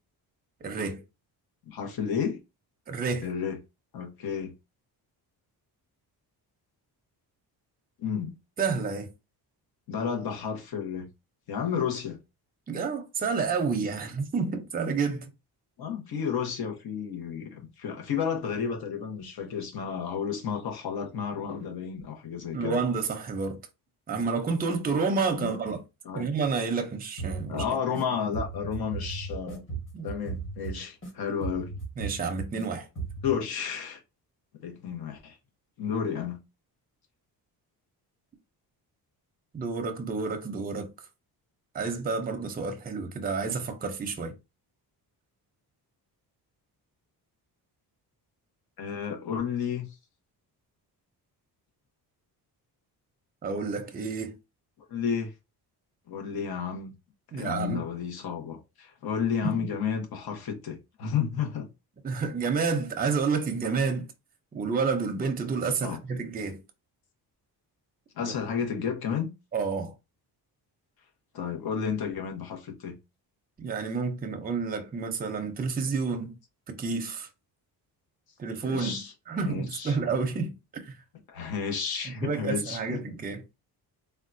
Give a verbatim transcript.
الر. حرف الايه؟ الر. الر. اوكي. امم سهلة اهي. بلد بحرف الر. يا عم روسيا. اه سهلة قوي يعني. سهلة جدا. آه، في روسيا وفي في, في بلد غريبة تقريبا مش فاكر اسمها، هقول اسمها صح ولا اسمها رواندا باين او حاجة زي كده. رواندا صح برضه. اما لو كنت قلت روما كان غلط. آه. روما انا قايل لك مش مش اه روما، لا روما مش آه، تمام ماشي حلو قوي. ماشي يا عم. اتنين واحد. دوري. اتنين واحد. دوري انا. دورك دورك دورك. عايز بقى برضه سؤال حلو كده، عايز افكر فيه شوية. آه قول لي. اقول لك ايه؟ قول لي قول لي يا عم. يا عم لا دي صعبة. قول لي يا عم جماد بحرف الت. جماد. عايز اقول لك الجماد والولد والبنت دول اسهل اه حاجات الجاد. اسهل حاجة تتجاب كمان. اه طيب قول لي انت الجماد بحرف الت. يعني ممكن اقول لك مثلا تلفزيون، تكييف، تليفون. ماشي سهل ماشي قوي. ماشي لك اسهل ماشي حاجات الجاد.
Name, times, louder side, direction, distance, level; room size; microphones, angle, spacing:
voice 1, 0.6-1.0 2.9-3.3 8.6-9.1 12.7-15.3 22.5-23.6 24.1-25.8 26.1-28.0 29.9-30.1 32.0-32.9 39.5-40.9 41.7-44.4 53.4-54.3 57.3-57.8 59.4-59.7 62.0-64.1 64.5-66.6 68.2-68.4 69.5-69.9 73.6-76.4 76.7-77.3 78.4-81.0 82.0-83.4, right 4 dB, 20° right, 0.6 m, -30 dB
voice 2, 1.6-2.4 3.2-3.6 3.9-4.5 8.0-8.4 9.9-11.1 11.5-12.2 15.8-22.8 25.4-25.6 26.0-26.3 27.5-29.7 30.0-31.8 33.2-34.0 34.6-35.4 35.8-36.4 48.8-49.9 54.9-55.3 56.1-56.9 57.3-61.7 65.8-66.0 68.2-69.3 71.3-72.9 78.6-79.1 79.4-80.0 81.3-83.0, left 7 dB, 65° left, 1.1 m, -32 dB
sound 1, 27.2-28.0 28.3-31.1 31.4-32.6 33.0-33.3, right 4 dB, 30° left, 1.8 m, -36 dB
3.6 x 2.3 x 2.6 m
cardioid pair, 140°, 40 cm